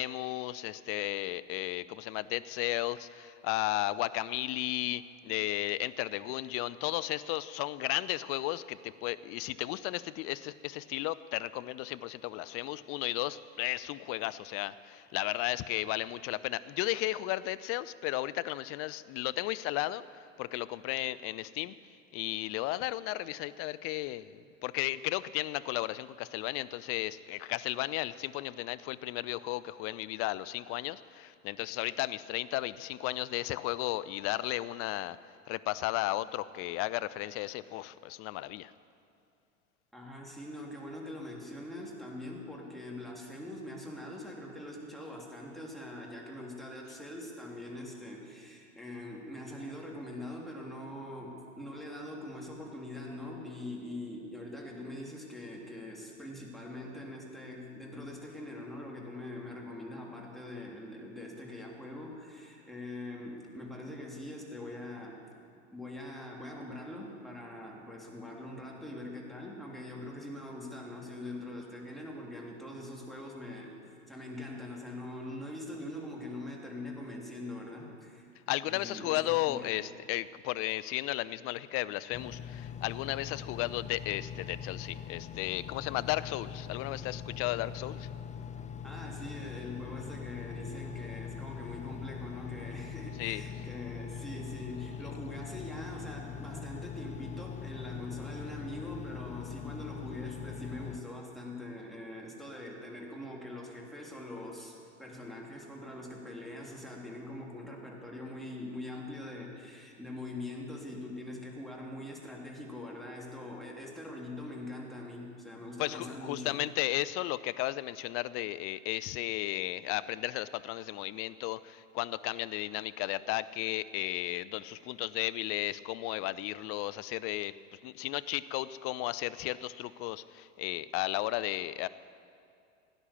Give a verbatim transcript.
Anonymous, este, eh, ¿cómo se llama? Dead Cells, uh, Guacamelee, de Enter the Gungeon. Todos estos son grandes juegos que te puede, y si te gustan este, este, este estilo, te recomiendo cien por ciento Blasphemous. uno y dos es un juegazo, o sea, la verdad es que vale mucho la pena. Yo dejé de jugar Dead Cells, pero ahorita que lo mencionas, lo tengo instalado porque lo compré en, en Steam y le voy a dar una revisadita a ver qué... Porque creo que tiene una colaboración con Castlevania, entonces Castlevania, el Symphony of the Night fue el primer videojuego que jugué en mi vida a los cinco años. Entonces ahorita a mis treinta, veinticinco años de ese juego y darle una repasada a otro que haga referencia a ese, uf, es una maravilla. Ah, sí, no, qué bueno que lo mencionas también porque Blasphemous me ha sonado, o sea, creo que lo he escuchado bastante, o sea, ya que me gusta Dead Cells, también este, eh, me ha salido recomendado, pero no, no le he dado como esa oportunidad, ¿no? Y, y, y ahorita que tú me dices que, que es principalmente en este, dentro de este género, ¿no? Lo que tú me, me recomiendas aparte de, de, de este que ya juego, eh, me parece que sí, este, voy a... Voy a, voy a comprarlo para pues jugarlo un rato y ver qué tal, aunque yo creo que sí me va a gustar, ¿no? Si es dentro de este género, porque a mí todos esos juegos me, o sea, me encantan, o sea, no, no he visto ni uno como que no me termine convenciendo, ¿verdad? ¿Alguna vez has jugado, este, eh, por, eh, siguiendo la misma lógica de Blasphemous, alguna vez has jugado de, este, Dead Cells, sí, este, ¿cómo se llama? Dark Souls, ¿alguna vez te has escuchado de Dark Souls? Ah, sí, el juego este que dicen que es como que muy complejo, ¿no? Que, sí. que sí, sí. Jugué hace ya, o sea, bastante tiempito en la consola de un amigo, pero sí cuando lo jugué este, sí me gustó bastante eh, esto de tener como que los jefes o los personajes contra los que peleas, o sea, tienen como que un repertorio muy, muy amplio de, de movimientos y tú tienes que jugar muy estratégico, ¿verdad? Esto, este rollito me encanta a mí, o sea, me gusta. Pues ju justamente mucho. Eso, lo que acabas de mencionar de eh, ese aprenderse los patrones de movimiento, cuando cambian de dinámica de ataque, eh, sus puntos débiles, cómo evadirlos, hacer, eh, pues, si no cheat codes, cómo hacer ciertos trucos eh, a la hora de... A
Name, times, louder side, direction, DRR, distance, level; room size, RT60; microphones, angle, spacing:
voice 1, 0.0-20.0 20.4-21.7 22.1-24.3 24.6-35.2 35.5-38.7 78.5-88.1 93.2-93.4 115.8-127.5 127.8-131.9, left 17 dB, 35° left, 16 dB, 0.5 m, -34 dB
voice 2, 39.9-65.2 65.7-73.7 74.1-78.3 78.6-79.8 88.8-116.6, left 1 dB, ahead, -2 dB, 3.2 m, -43 dB
Engine, 82.1-101.0, left 7 dB, 20° left, 0.8 m, -42 dB
17.0 x 9.8 x 7.3 m, 2.5 s
hypercardioid pair, 95°, 38 cm